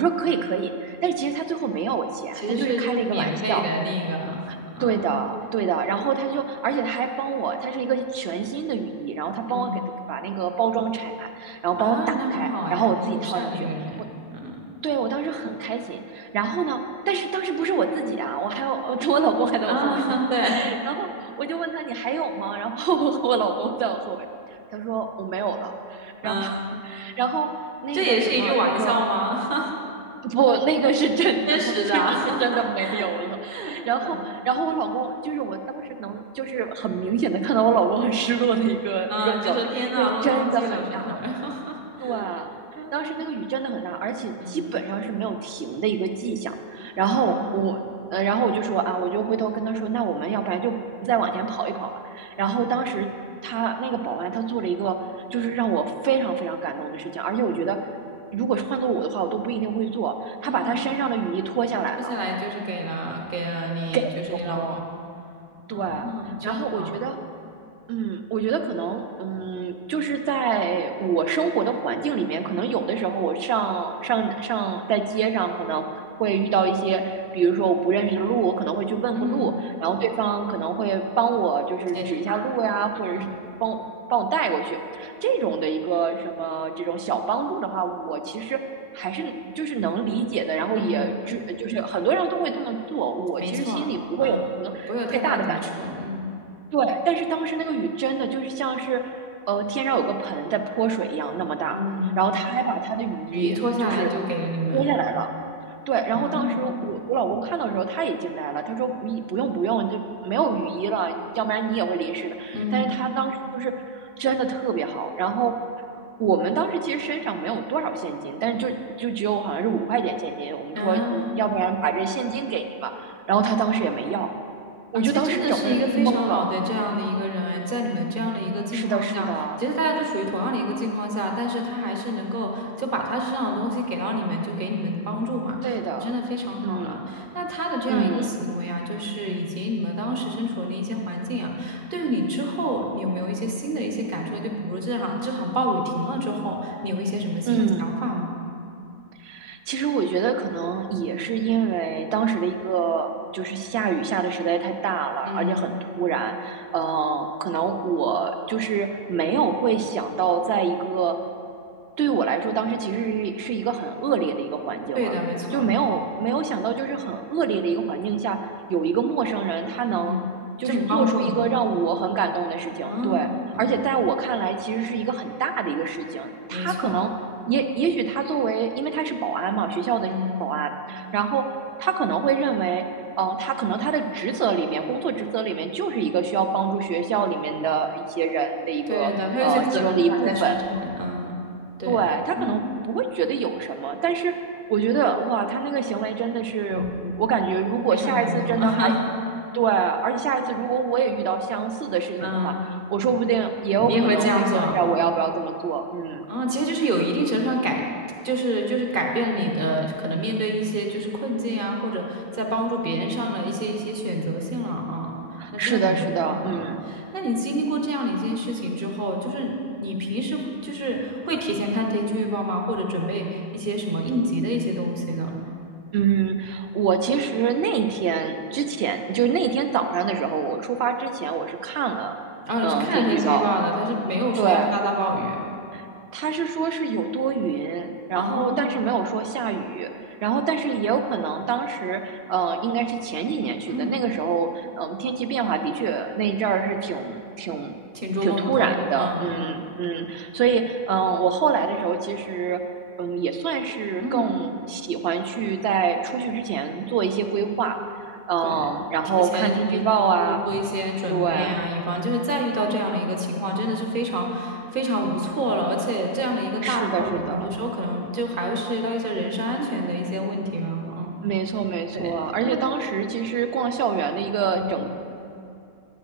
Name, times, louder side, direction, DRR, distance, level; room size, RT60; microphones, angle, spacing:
voice 1, 0.0-3.7 4.8-9.8 10.1-13.7 14.0-14.1 14.8-20.0 20.4-24.3 24.7-27.5 27.8-28.9 30.2-41.2 42.0-42.5 42.9-47.8 48.1-53.1 53.4-55.0 55.3-57.8 58.3-62.1 63.9-64.0 64.3-64.8 65.7-66.1 66.4-67.2 67.9-75.9 76.2-79.5 79.8-83.3 83.6-83.8 84.1-88.6 88.9-95.6 96.7-99.2 99.5-101.8 102.2-104.1 104.7-105.3 105.9-115.6 116.2-124.3 124.9-126.5 128.7-129.6 135.6-136.1 136.6-137.1 137.9-138.3 147.4-147.9 149.2-161.2 162.0-165.2 165.5-170.2 170.6-173.3 173.6-177.1 177.5-180.1 180.4-181.5 181.8-182.9 183.2-189.1 189.4-190.6 191.8-194.4 194.7-198.9 199.5-202.5 202.9-206.3 215.4-216.8 225.9-232.2 232.6-233.4 234.4-234.7 235.7-235.8 236.1-239.9 240.2-247.8 248.2-252.6 253.0-260.5 261.1-261.6 266.6-267.5 271.2-274.9, right 7 dB, 80° right, 8 dB, 0.8 m, -25 dB
voice 2, 2.3-5.3 9.5-9.8 11.8-14.0 14.3-14.6 19.7-20.6 26.2-26.6 27.9-29.8 31.5-33.1 33.5-34.3 39.1-42.3 42.7-43.2 44.4-44.7 47.1-47.6 52.4-52.7 60.5-60.8 62.1-64.8 65.7-66.9 79.1-79.5 81.9-82.4 83.1-83.3 90.7-91.1 93.4-93.9 94.2-94.4 94.9-96.3 101.7-102.2 103.3-104.9 106.1-106.7 112.5-112.9 120.7-121.2 124.9-129.3 129.6-148.3 155.2-155.7 164.9-165.6 169.9-170.3 170.6-171.5 172.8-173.8 176.5-177.0 180.0-180.4 188.9-189.8 190.1-191.4 191.8-192.0 192.3-192.6 196.7-197.1 197.9-199.0 202.2-202.6 203.8-204.8 206.3-207.8 208.2-219.5 219.8-225.3 232.4-235.4 238.1-238.7 243.7-244.0 247.9-249.3 254.0-254.3 258.4-258.8 259.1-259.8 260.2-271.2 271.9-272.1 272.4-272.6 274.5-274.6, right 1 dB, 55° right, 2 dB, 1.1 m, -27 dB
9.7 x 9.6 x 3.0 m, 2.6 s
omnidirectional pair, 1.0 m